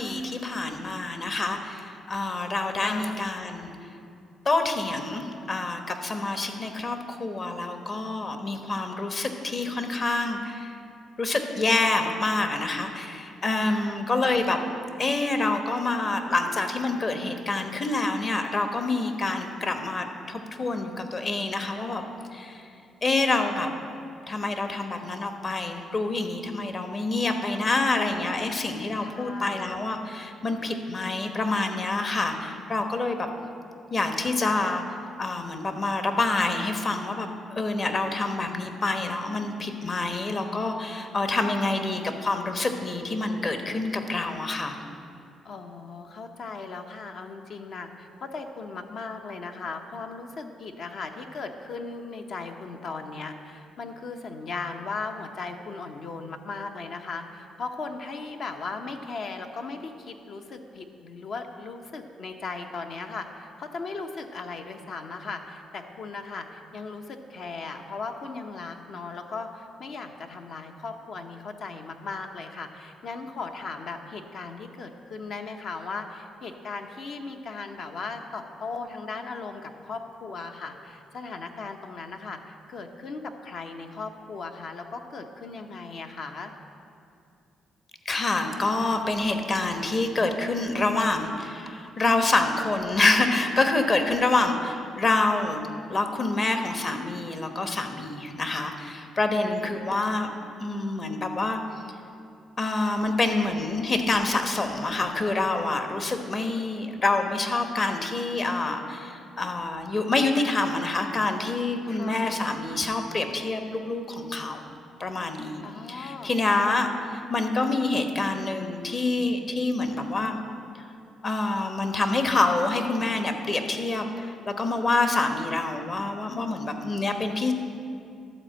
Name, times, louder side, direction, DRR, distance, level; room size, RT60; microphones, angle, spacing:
voice 1, 0.0-3.7 4.4-10.8 11.2-14.6 15.0-22.0 22.3-22.7 23.0-23.7 24.3-33.3 33.9-44.8 88.0-100.3 100.6-101.6 102.6-114.7 115.0-120.4 121.2-127.5, left 3 dB, 35° left, 6 dB, 1.0 m, -27 dB
voice 2, 2.8-3.2 13.6-14.1 29.0-29.6 45.4-86.5 99.4-99.9 111.9-112.4 115.6-116.3, left 4 dB, 60° left, 5 dB, 0.8 m, -37 dB
12.0 x 4.4 x 7.6 m, 2.5 s
cardioid pair, 90°, 0 cm